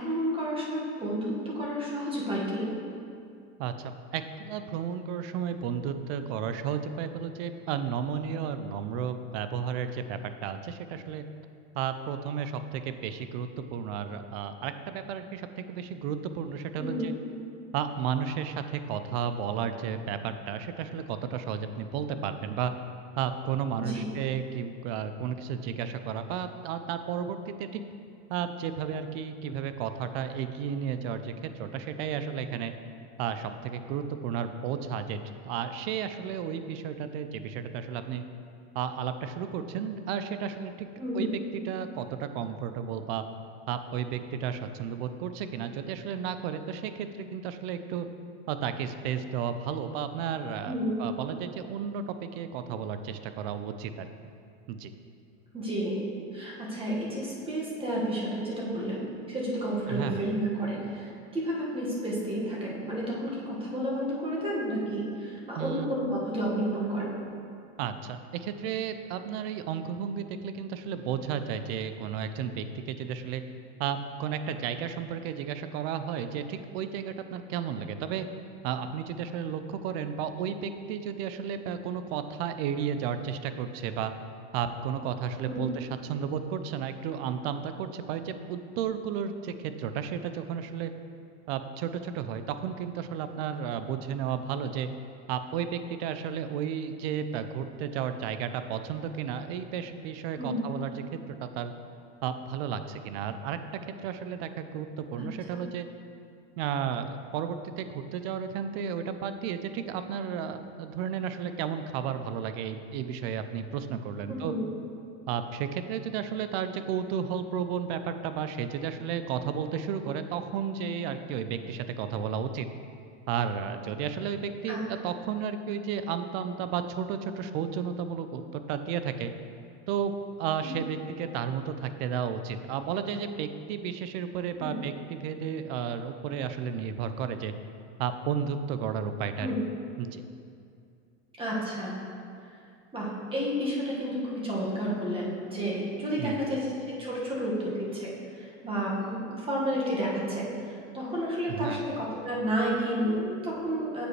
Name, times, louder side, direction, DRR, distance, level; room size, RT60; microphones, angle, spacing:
voice 1, 0.0-2.7 16.8-17.1 23.8-24.0 41.0-41.3 50.6-51.0 55.5-56.0 56.3-67.2 85.4-85.7 100.4-100.7 105.1-105.6 114.3-114.6 124.7-124.8 130.6-130.7 134.6-134.7 139.4-139.5 141.4-142.0 142.9-154.0, equal, 15° right, -5 dB, 1.5 m, -31 dB
voice 2, 3.6-11.2 11.8-17.1 17.7-22.7 23.2-27.8 28.3-32.7 33.2-35.2 35.4-38.2 38.7-40.9 41.1-43.2 43.7-48.1 48.5-54.1 54.7-54.9 59.9-60.2 65.6-65.9 67.8-73.4 73.8-78.3 78.6-84.1 84.5-90.9 91.5-94.9 95.3-101.7 102.2-103.6 104.0-105.9 106.6-114.5 115.3-122.7 123.3-129.3 129.9-130.1 130.4-137.5 138.0-139.5 140.0-140.2 146.2-146.4 151.5-151.8, right 8 dB, 60° right, 10 dB, 0.5 m, -33 dB
8.1 x 5.1 x 3.1 m, 2.4 s
supercardioid pair, 120°, 36 cm